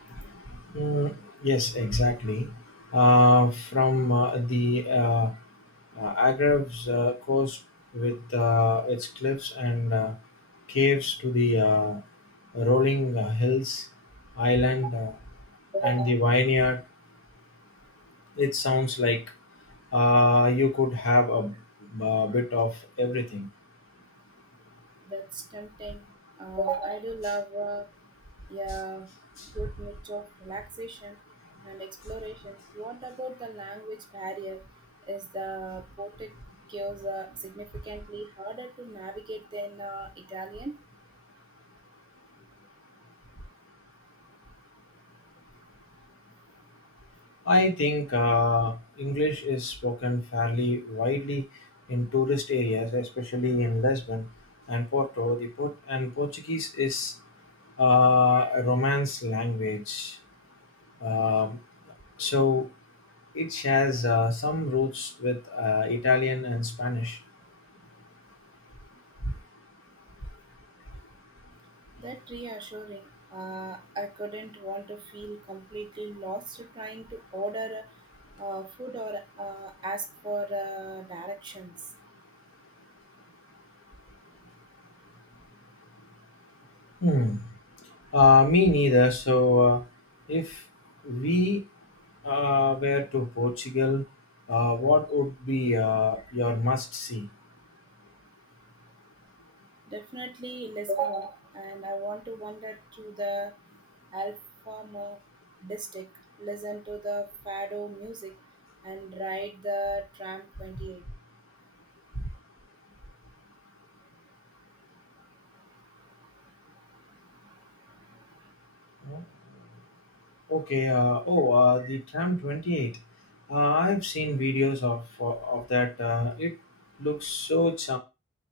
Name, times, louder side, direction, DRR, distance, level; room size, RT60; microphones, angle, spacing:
voice 1, 0.7-1.1 1.4-2.5 2.9-5.3 6.0-7.6 7.9-10.1 10.7-12.0 12.5-13.8 14.4-15.1 15.8-16.8 18.4-19.2 19.9-21.5 21.9-22.7 23.0-23.5 47.5-51.4 51.9-54.2 54.7-57.1 57.8-60.1 61.0-61.6 62.2-62.6 63.3-67.2 87.0-87.4 88.1-89.8 90.3-90.4 91.0-91.6 92.2-94.0 94.5-97.2 119.1-119.2 120.5-122.9 123.5-126.5 127.0-128.0, left 3 dB, 70° left, 4 dB, 0.9 m, -24 dB
voice 2, 15.7-16.1 22.3-22.4 25.1-26.0 26.4-27.8 28.5-29.1 29.5-31.1 31.6-34.6 35.1-36.3 36.7-40.7 58.3-58.6 72.0-73.0 73.3-77.8 78.4-81.7 99.9-103.5 104.1-104.3 104.7-105.2 105.6-106.1 106.4-108.3 108.8-111.0 121.8-122.0, right 2 dB, 20° right, 4 dB, 0.5 m, -36 dB
4.4 x 2.1 x 4.2 m, 0.25 s
head